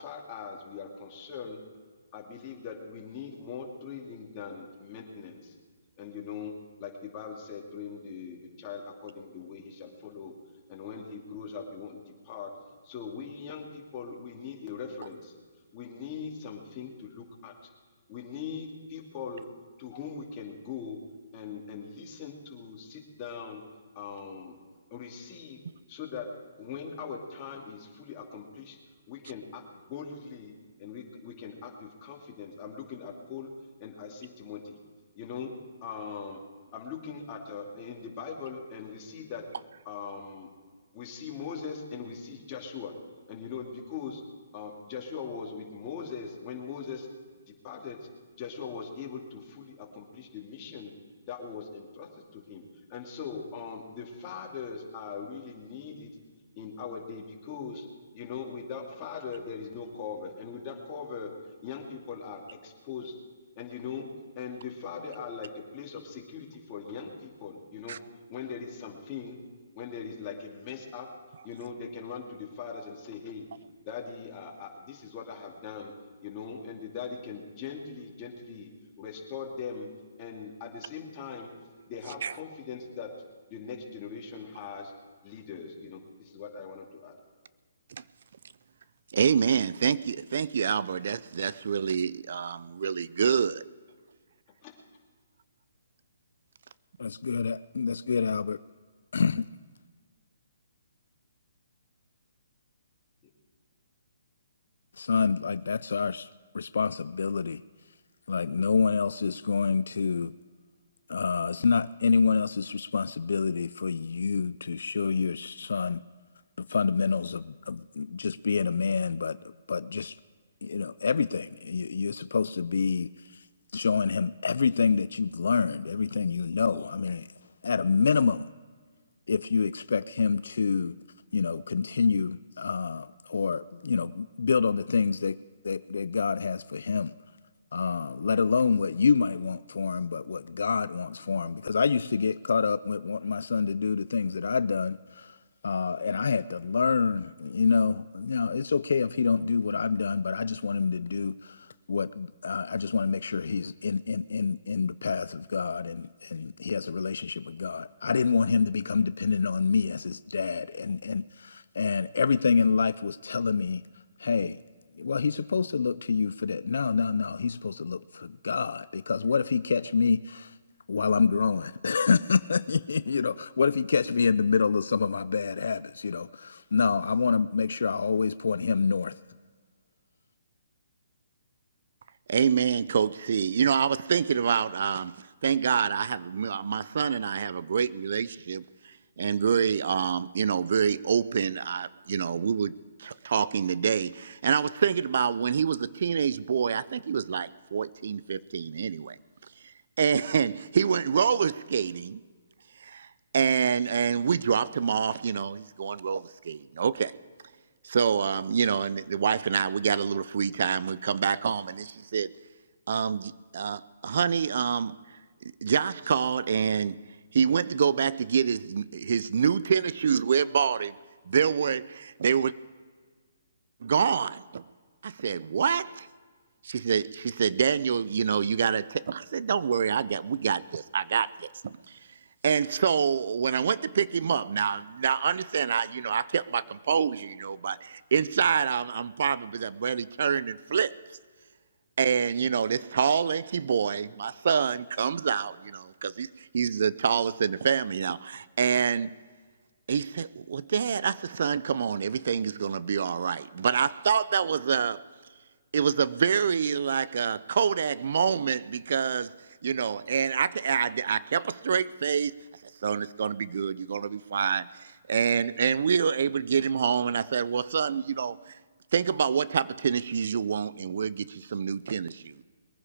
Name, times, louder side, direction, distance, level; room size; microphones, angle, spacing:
voice 1, 0.0-1.6 2.1-5.5 6.0-6.5 6.8-10.3 10.7-12.5 12.8-15.3 15.7-17.5 18.1-19.5 19.8-21.0 21.3-23.6 23.9-24.6 24.9-25.6 25.9-26.3 26.6-28.8 29.1-30.5 30.8-33.5 33.8-34.8 35.1-35.5 35.8-36.4 36.7-39.4 39.8-40.5 40.9-42.9 43.3-44.2 44.5-47.1 47.5-48.0 48.4-50.9 51.2-52.6 52.9-56.1 56.6-57.9 58.1-61.3 61.6-63.1 63.6-64.1 64.4-68.0 68.3-69.4 69.7-71.1 71.4-73.5 73.8-75.9 76.2-78.7 79.0-79.9 80.2-81.5 81.9-83.1 83.5-84.9 85.2-87.1 94.6-94.7, left 6 dB, 25° left, 2.5 m, -40 dB
voice 2, 89.1-93.7 182.3-192.7 193.0-199.2 199.6-202.2 202.8-203.1 203.3-207.1 207.8-212.3 212.9-215.0 215.4-217.0 217.3-221.0 221.3-222.5 223.8-224.6 225.0-226.1 226.6-232.0 232.4-240.9 242.0-249.2 249.9-255.0 255.7-259.3 259.6-262.3 262.6-268.6 268.9-272.4, right 7 dB, 60° right, 0.4 m, -26 dB
voice 3, 97.0-98.6 99.1-99.5 105.0-106.3 106.5-107.6 108.3-110.3 111.1-116.0 116.6-119.4 119.7-120.2 120.6-123.4 123.7-127.3 127.6-128.5 129.3-131.0 131.3-135.4 135.6-137.1 137.7-145.4 145.6-163.8 164.2-164.6 165.0-170.5 170.9-179.1, left 5 dB, 75° left, 0.3 m, -27 dB
22.0 x 9.7 x 5.0 m
hypercardioid pair, 155°, 0 cm